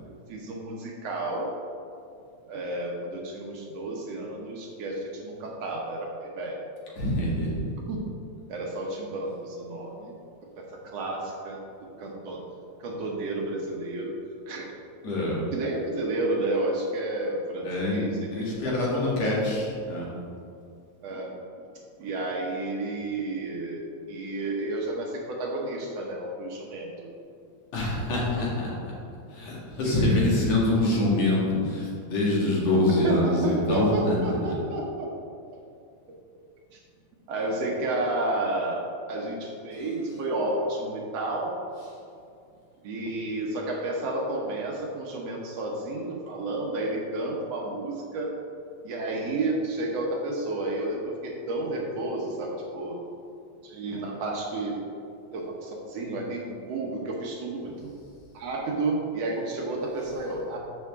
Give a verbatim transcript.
Fiz um musical é, quando eu tinha uns doze anos, que a gente não cantava, era bem velho. Era Saltimbancos o nome, essa clássica do cantor, cantoneiro brasileiro. É. Que nem brasileiro, né? Eu acho que é francês. É, inspirado no Cat. É. É. E aí ele. E eu já nasci protagonista, né? O jumento. Você vem sendo um jumento desde os doze anos, então. Aí eu sei que a, a gente fez, foi ótimo e tal. E, só que a peça ela começa com o jumento sozinho, falando, aí ele canta uma música, e aí chega outra pessoa. E eu, eu fiquei tão nervoso, sabe? Tipo, de, na parte que eu tô sozinho ali com o público, que eu fiz tudo muito rápido, e aí quando chegou outra pessoa, eu, ah,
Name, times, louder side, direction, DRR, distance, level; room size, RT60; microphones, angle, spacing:
voice 1, 0.1-1.5 2.5-6.6 7.9-8.1 8.5-10.1 10.6-11.6 12.0-12.4 12.8-14.2 14.5-14.7 15.5-19.3 21.0-21.3 22.0-27.1 29.8-30.2 33.0-35.1 37.3-41.5 42.8-48.3 48.8-53.0 53.6-54.8 55.3-56.4 56.7-57.7 58.3-60.6, right 2 dB, 65° right, -1 dB, 2.0 m, -31 dB
voice 2, 7.0-7.6 15.0-15.4 17.6-18.0 18.3-20.1 27.7-28.7 29.3-34.6 39.7-39.9 57.6-57.7, left 2 dB, 65° left, -5 dB, 3.1 m, -25 dB
13.0 x 5.8 x 3.6 m, 2.5 s
omnidirectional pair, 3.3 m